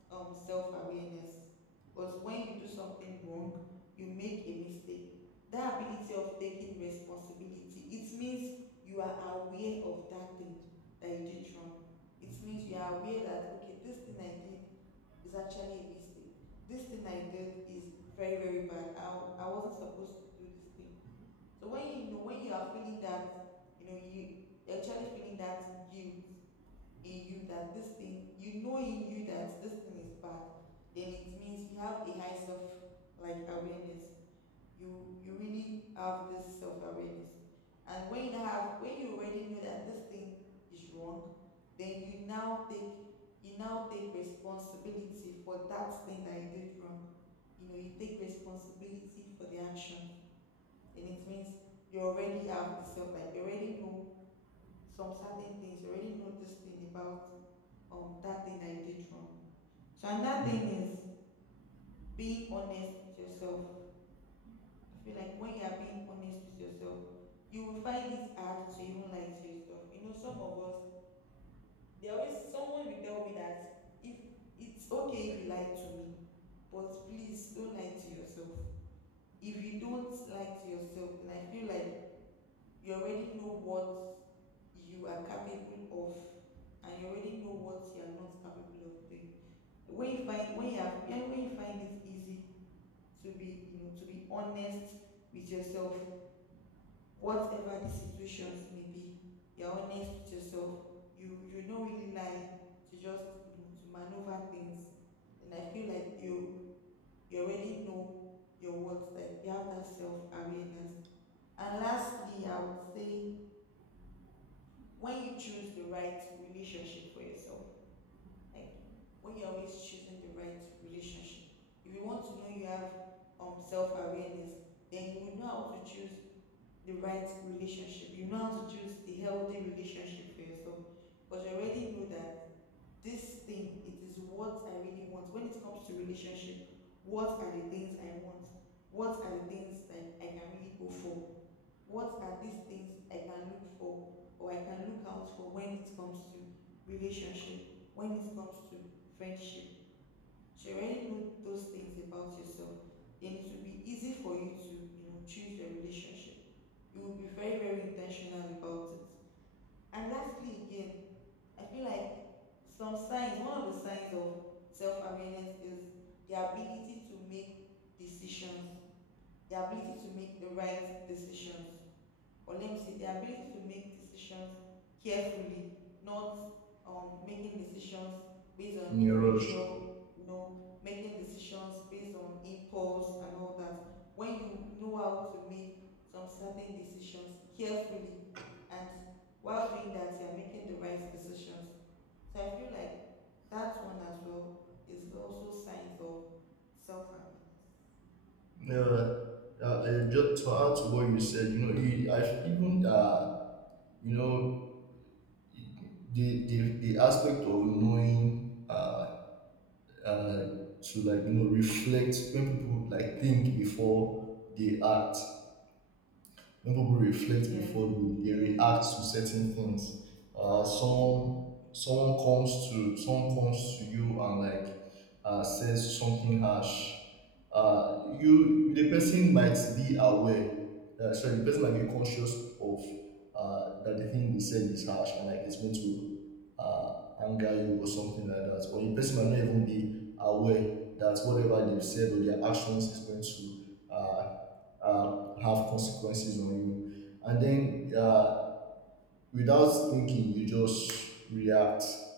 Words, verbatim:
um, self-awareness. Because when you do something wrong, you make a mistake. That ability of taking responsibility, it means you are aware of that thing that you did wrong. It means you are aware that, okay, this thing I did is actually a mistake. This thing I did is very, very bad. I, I wasn't supposed to do this thing. So when you know, when you are feeling that, you know, you you're actually feeling that guilt in you, that this thing, you know in you that this thing is bad, then it means you have a high self like awareness. You you really have this self-awareness. And when you have when you already know that this thing is wrong, then you now take you now take responsibility for that thing that you did wrong. You know, you take responsibility for the action. And it means you already have the self, like you already know some certain things, you already know this thing about um that thing that you did wrong. So another thing is being honest with yourself. I feel like when you are being honest with yourself, you will find it hard to even lie to yourself. You know, some of us, they always, someone will tell me that if it's okay if you lie to me, but please don't lie to yourself. If you don't lie to yourself, then I feel like you already know what you are capable of, and you already know what you are not capable of doing. When you find when you have when you find it easy to be, you know, to be honest with yourself, whatever the situations may be, you're honest with yourself. You you don't really lie to just, you know, to maneuver things. And I feel like you you already know your words, like you have that self-awareness. And lastly, I would say when you choose the right relationship for yourself, like when you're always choosing the right relationship. If you want to know you have um, self-awareness, then you will know how to choose the right relationship. You know how to choose the healthy relationship for yourself. Because you already know that this thing, it is what I really want. When it comes to relationship, what are the things I want? What are the things that I can really go for? What are these things I can look for, or I can look out for when it comes to relationship, when it comes to friendship? So you already know those things about yourself, then it will be easy for you to, you know, choose your relationship. You will be very, very intentional about it. And lastly, again, I feel like some signs, one of the signs of self-awareness is the ability to make decisions, the ability to make the right decisions. Or let me say, the ability to make decisions carefully, not um, making decisions based on emotion, you know, making decisions based on impulse and all that. When you know how to make some certain decisions carefully, and while doing that, you're making the right decisions. So I feel like that one as well is also signs of self-awareness. Yeah, uh, uh, just to add to what you said, you know, you- I should even, uh, you know, the, the, the aspect of knowing, uh, uh, to like, you know, reflect when people like think before they act. When people reflect Yeah. before they, they react to certain things. Uh, someone someone comes to someone comes to you and like uh, says something harsh. Uh, you the person might be aware. Uh, sorry, the person might be conscious of uh, that the thing he said is harsh and like it's meant to uh, anger you or something like that. Or the person might not even be aware that whatever they've said or their actions is going to uh, uh, have consequences on you. And then uh, without thinking, you just react.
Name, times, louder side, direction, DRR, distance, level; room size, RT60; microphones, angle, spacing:
voice 1, 0.1-1.3 2.0-3.5 4.0-5.0 5.5-8.5 8.8-10.6 11.0-11.7 12.2-14.6 15.2-16.2 16.6-17.9 18.2-20.9 21.6-23.2 23.8-24.2 24.7-26.1 27.0-30.4 30.9-32.8 33.2-34.0 34.8-37.3 37.9-40.3 40.7-41.2 41.8-42.8 43.4-47.0 47.6-50.1 50.9-51.5 51.9-54.0 54.9-57.2 57.9-59.3 60.0-60.9 62.1-62.9 63.2-63.7 65.0-67.0 67.5-70.8 72.0-73.6 74.0-74.2 74.6-76.1 76.7-78.6 79.4-81.8 82.8-83.9 84.7-86.3 86.8-89.3 89.9-92.4 93.2-94.9 95.3-96.0 97.2-99.1 99.6-100.8 101.2-102.5 102.9-104.8 105.4-106.5 107.3-108.1 108.6-110.9 111.6-113.3 115.0-117.6 118.5-118.6 119.2-121.4 121.8-122.9 123.4-124.5 124.9-126.2 126.8-130.8 131.3-132.3 133.0-136.5 137.0-138.4 138.9-141.2 141.9-144.0 144.4-146.4 146.9-147.6 147.9-148.8 149.2-149.6 150.6-152.7 153.2-156.3 156.9-159.0 159.9-160.9 161.6-162.0 162.7-164.3 164.7-165.8 166.2-167.4 168.0-168.7 169.5-171.7 172.5-174.5 175.0-175.6 176.0-176.3 176.8-178.2 178.6-179.7 180.2-180.5 180.8-183.7 184.2-185.6 186.1-188.2 188.7-189.0 189.4-191.7 192.3-192.9 193.5-194.5 194.9-196.2 196.8-197.6 217.5-217.8 218.3-218.6 220.6-221.2, left 2 dB, 75° left, -2 dB, 1.7 m, -42 dB
voice 2, 178.9-179.5 198.6-199.1 199.6-203.3 204.0-204.5 205.5-208.4 208.7-209.1 210.0-210.5 210.8-214.1 214.6-215.3 216.6-219.9 220.3-221.3 221.7-224.6 225.2-227.0 227.5-230.5 231.0-232.3 232.6-232.9 233.3-236.0 236.6-239.9 240.2-240.7 240.9-243.5 243.9-244.3 244.8-246.7 247.2-248.4 249.3-252.0, right 4 dB, 45° right, 3 dB, 0.9 m, -29 dB
5.5 x 4.8 x 3.6 m, 1.2 s
cardioid pair, 90°, 30 cm